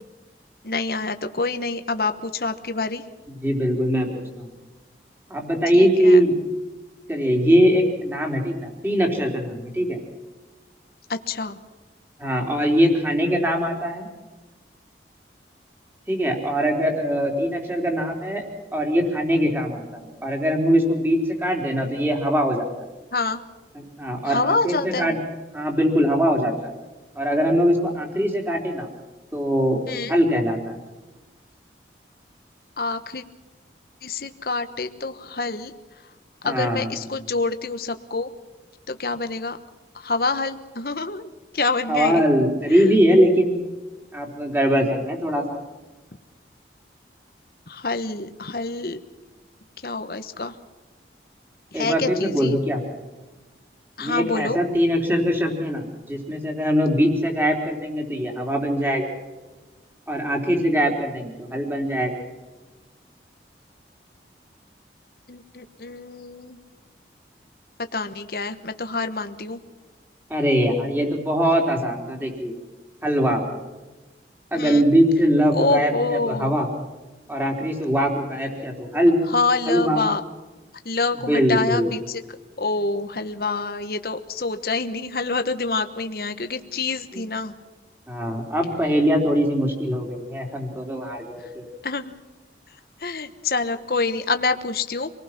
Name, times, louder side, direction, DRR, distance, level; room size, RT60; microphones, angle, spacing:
voice 1, 0.6-3.0 5.7-6.2 11.1-11.6 23.1-23.4 24.2-25.1 29.9-30.1 32.8-33.2 34.0-35.7 36.4-38.3 38.9-39.6 39.9-41.3 41.5-42.2 42.7-42.9 47.7-49.0 49.8-50.5 51.7-52.6 54.0-54.6 65.3-66.6 67.9-69.6 74.6-74.8 75.5-76.5 79.3-80.2 80.8-82.0 82.6-87.5 91.8-92.1 93.0-95.1, left 3 dB, 55° left, 9 dB, 1.1 m, -26 dB
voice 2, 3.3-4.5 5.3-6.3 7.1-10.0 12.2-14.1 16.1-18.4 18.7-22.7 23.7-25.2 25.5-26.5 27.2-28.9 29.3-29.8 30.1-30.8 36.4-36.9 41.9-43.6 44.1-45.6 51.7-52.8 54.0-59.1 60.1-62.2 70.3-72.5 73.0-73.4 74.5-76.7 77.3-79.2 79.7-80.0 81.3-82.0 87.1-87.2 88.1-91.6, equal, 10° right, 2 dB, 3.7 m, -22 dB
27.0 x 19.5 x 6.0 m, 1.2 s
head